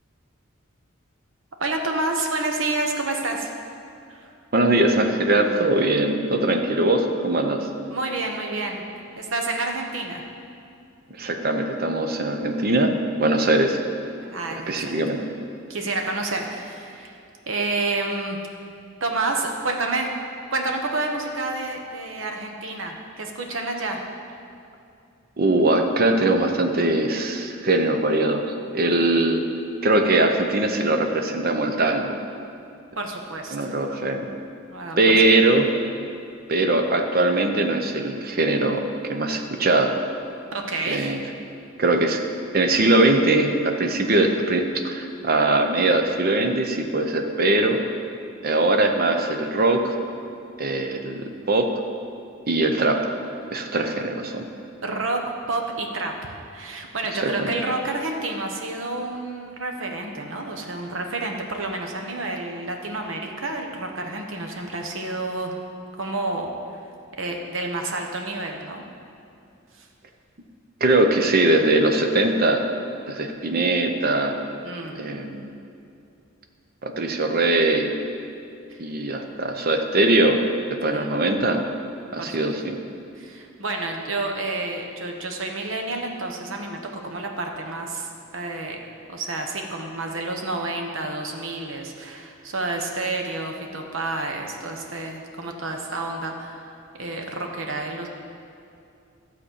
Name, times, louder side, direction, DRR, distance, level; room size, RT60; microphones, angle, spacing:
voice 1, 1.6-3.5 4.1-4.3 6.4-6.6 7.9-8.8 9.2-10.2 14.2-15.0 15.7-18.4 19.0-20.1 20.5-24.0 33.0-33.8 34.7-35.2 40.5-41.1 54.8-65.6 65.9-66.5 67.2-68.8 69.7-69.9 74.6-75.0 78.7-78.8 80.9-81.1 82.2-82.4 83.1-88.8 89.1-98.1, right 2 dB, 75° right, 3 dB, 1.1 m, -29 dB
voice 2, 4.5-7.7 11.2-12.9 13.2-13.8 14.7-15.3 25.4-28.4 28.7-29.4 29.8-32.2 33.5-34.2 35.0-35.7 36.5-39.9 40.9-41.2 41.8-42.2 42.5-47.8 48.4-50.0 50.6-51.7 52.5-53.0 53.5-54.4 57.2-57.5 70.8-72.6 73.1-74.3 75.0-75.5 76.8-77.9 78.8-80.4 80.7-81.6 82.1-82.8, right 2 dB, 50° right, 5 dB, 0.8 m, -21 dB
12.5 x 4.3 x 8.1 m, 2.6 s
head